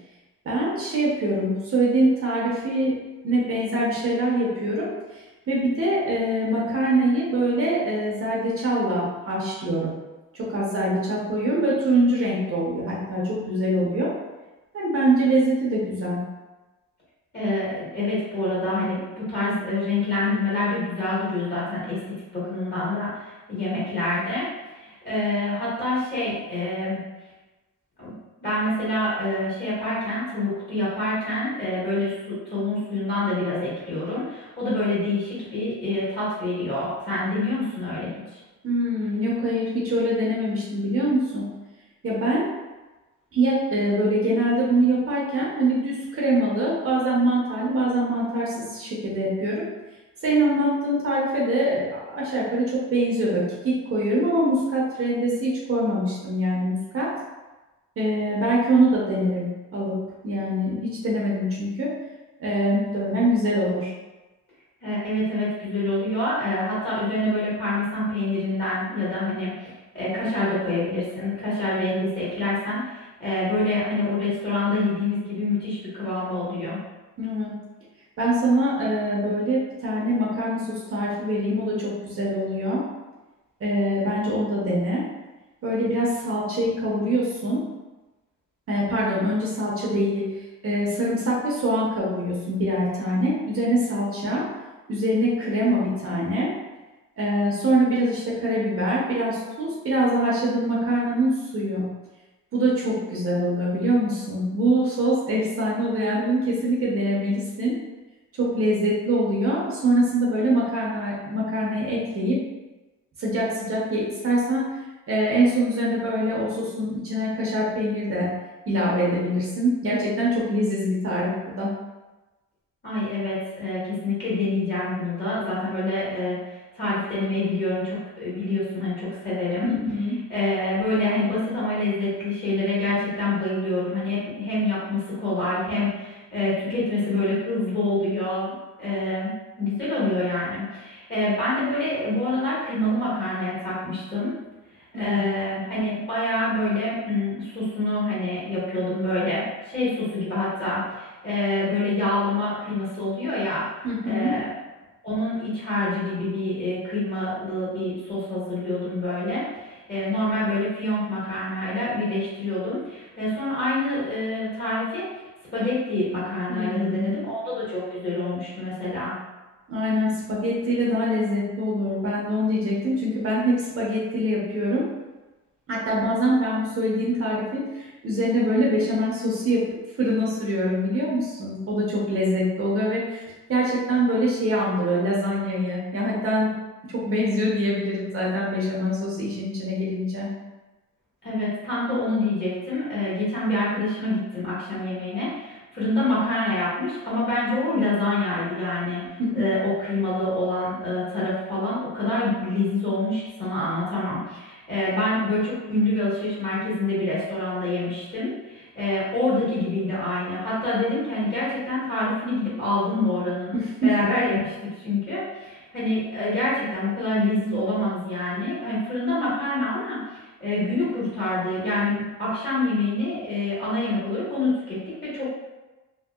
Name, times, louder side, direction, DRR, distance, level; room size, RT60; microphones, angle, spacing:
voice 1, 0.4-2.9 3.2-9.9 10.4-14.1 14.7-16.2 38.6-41.4 42.0-42.5 43.3-49.6 50.2-57.1 58.0-60.0 60.2-61.9 62.4-63.9 77.2-77.5 78.2-82.8 83.6-85.0 85.6-87.6 88.7-90.3 90.6-94.4 94.9-96.5 97.2-101.8 102.5-107.7 108.4-112.4 113.2-114.6 115.1-118.3 118.7-121.7 129.6-130.2 144.9-145.2 153.8-154.3 166.5-167.2 169.7-174.8 175.7-179.7 180.0-186.5 186.9-190.3 199.2-199.3 213.5-213.9, right 1 dB, 45° right, -5 dB, 0.7 m, -24 dB
voice 2, 17.3-24.5 24.8-27.0 28.0-28.1 28.4-38.4 64.8-76.8 122.8-126.4 126.7-129.7 130.3-138.5 138.8-139.3 139.6-144.3 145.0-153.6 154.0-154.5 155.0-165.1 165.5-169.1 191.2-213.5 213.8-225.2, left 2 dB, 30° left, -9 dB, 1.5 m, -26 dB
2.9 x 2.8 x 2.3 m, 1.1 s
cardioid pair, 145°, 33 cm